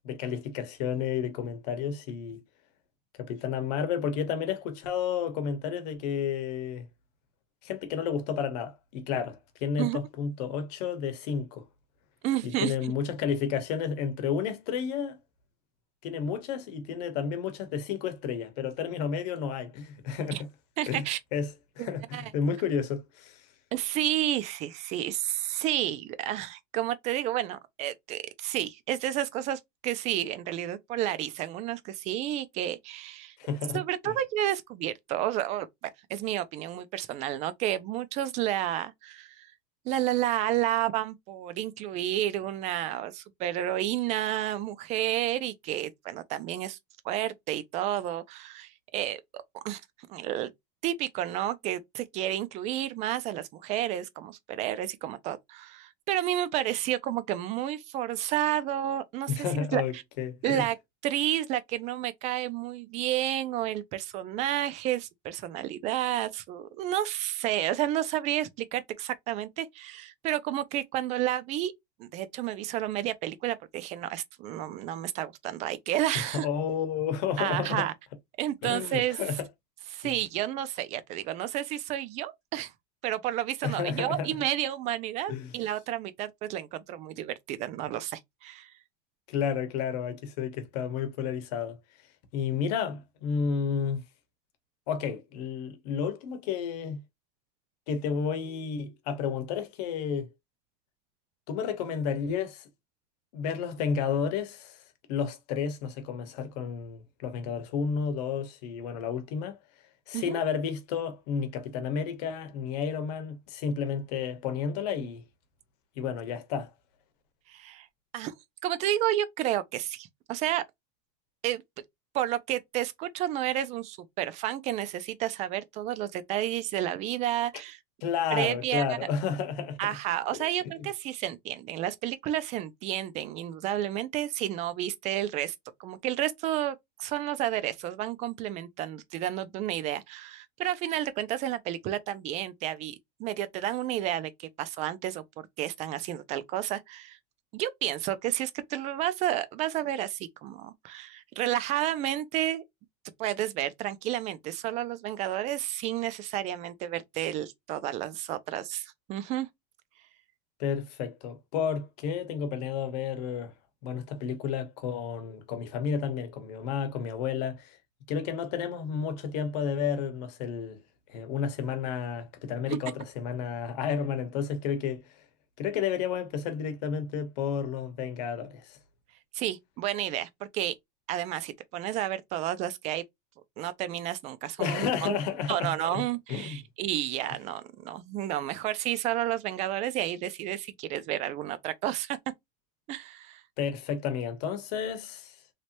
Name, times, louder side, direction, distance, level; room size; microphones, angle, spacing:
voice 1, 0.0-2.4 3.2-6.9 7.6-11.6 12.6-15.2 16.0-20.5 20.9-21.0 21.3-23.4 33.4-34.1 59.4-60.6 76.1-77.9 78.6-79.5 80.0-80.1 83.6-84.4 85.3-85.5 89.3-91.8 92.3-94.0 94.9-97.0 97.9-100.3 101.5-102.7 103.3-104.8 105.1-109.6 110.1-115.2 116.0-116.7 128.0-130.0 130.3-130.4 130.8-130.9 160.6-163.5 163.8-167.8 168.1-170.8 171.1-175.0 175.6-178.8 184.6-186.0 186.3-186.6 193.6-195.3, left 7 dB, 70° left, 0.9 m, -31 dB
voice 2, 12.2-12.9 20.3-20.4 20.8-21.2 21.8-22.2 23.7-33.3 33.7-35.7 36.1-39.5 39.9-46.8 47.0-49.8 50.1-50.5 50.8-60.0 60.4-60.8 61.0-71.7 72.0-76.5 77.4-77.9 78.4-79.2 79.9-82.7 83.0-88.7 110.1-110.4 117.5-117.9 118.1-118.3 118.6-120.6 121.4-121.6 122.1-127.8 128.3-128.8 129.8-135.5 135.8-145.2 145.6-147.2 147.5-152.6 153.2-159.5 172.7-172.8 179.3-180.7 181.1-183.0 183.6-185.2 185.5-192.2 192.9-193.4, right 13 dB, 30° right, 0.4 m, -31 dB
3.2 x 2.8 x 2.5 m
supercardioid pair, 165°, 21 cm